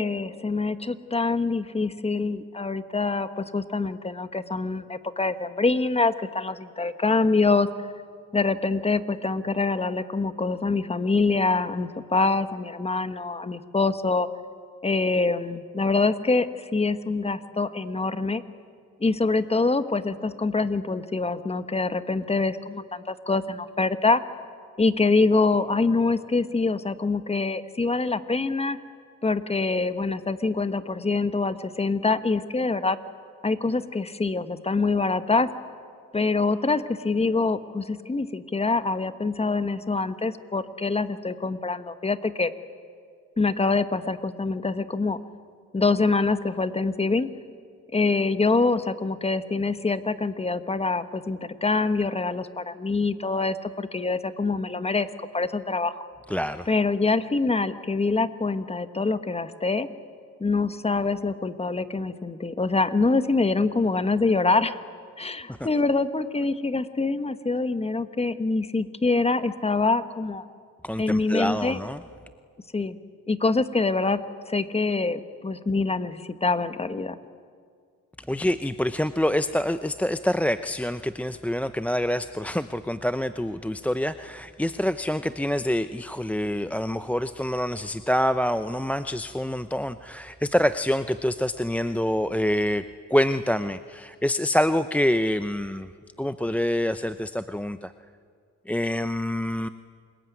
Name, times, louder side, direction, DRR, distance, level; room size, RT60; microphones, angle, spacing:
voice 1, 0.0-7.7 8.3-14.3 14.8-18.4 19.0-24.2 24.8-28.8 29.2-33.0 33.4-35.5 36.1-42.5 43.4-45.2 45.7-47.3 47.9-55.1 55.3-56.0 56.7-59.9 60.4-64.8 65.2-70.4 71.0-71.8 72.7-73.0 73.3-74.2 74.5-77.2, left 3 dB, 20° left, 11 dB, 1.4 m, -25 dB
voice 2, 56.3-56.7 65.6-65.7 70.8-72.0 78.3-92.8 93.1-95.9 96.2-97.9 98.7-99.7, left 1 dB, 5° left, 11 dB, 0.6 m, -26 dB
27.0 x 21.5 x 9.5 m, 2.1 s
cardioid pair, 90°, 30 cm